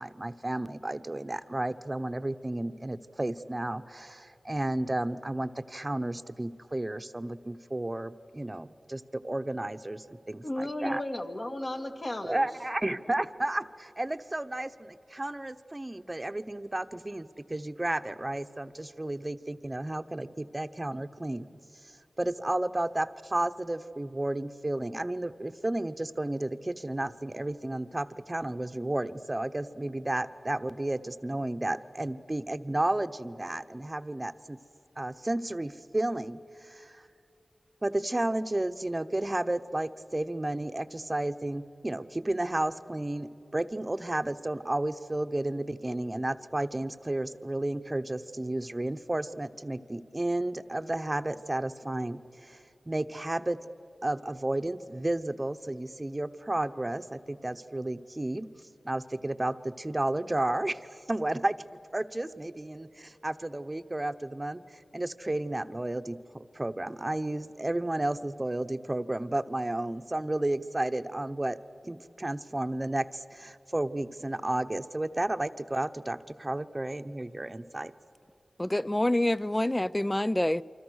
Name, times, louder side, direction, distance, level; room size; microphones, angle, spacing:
voice 1, 0.0-11.0 12.2-21.5 21.8-34.6 35.0-37.1 37.8-53.6 54.0-58.5 58.8-61.6 61.9-71.6 71.8-77.9, right 1 dB, 30° right, 1.0 m, -32 dB
voice 2, 10.4-12.5, left 1 dB, 45° left, 2.2 m, -34 dB
voice 3, 78.6-80.6, left 1 dB, 20° left, 0.5 m, -26 dB
28.0 x 25.0 x 6.5 m
cardioid pair, 45°, 0 cm